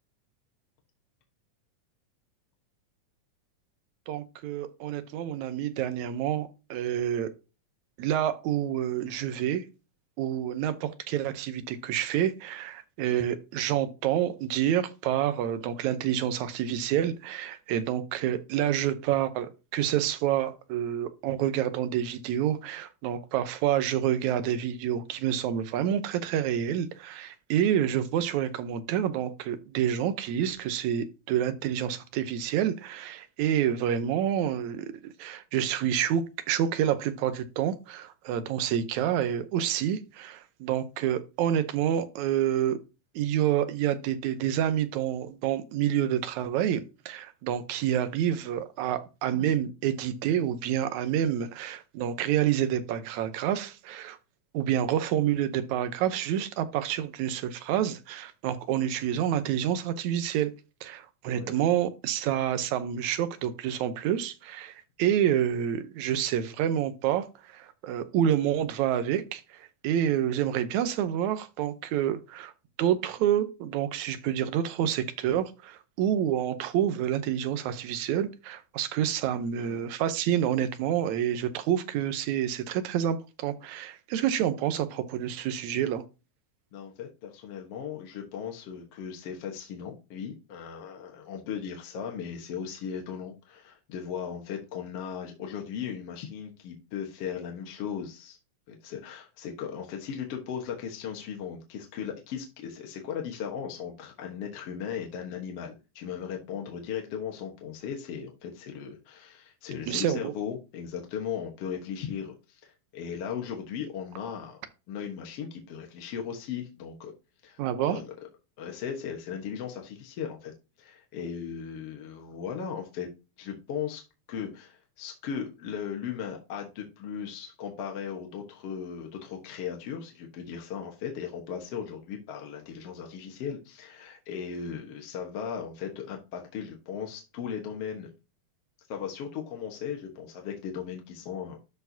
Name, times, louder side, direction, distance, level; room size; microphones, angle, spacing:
voice 1, 4.1-7.3 8.0-9.6 10.2-42.8 43.2-54.2 54.5-60.5 60.8-72.5 72.8-86.0 109.9-110.3 117.6-118.0, right 10 dB, 75° right, 2.2 m, -28 dB
voice 2, 79.3-79.8 86.7-98.4 98.7-114.6 114.9-117.1 117.4-118.1 118.6-123.1 123.4-124.0 124.3-138.1 138.9-141.6, left 7 dB, 60° left, 2.1 m, -37 dB
12.0 x 4.4 x 2.7 m
omnidirectional pair, 3.4 m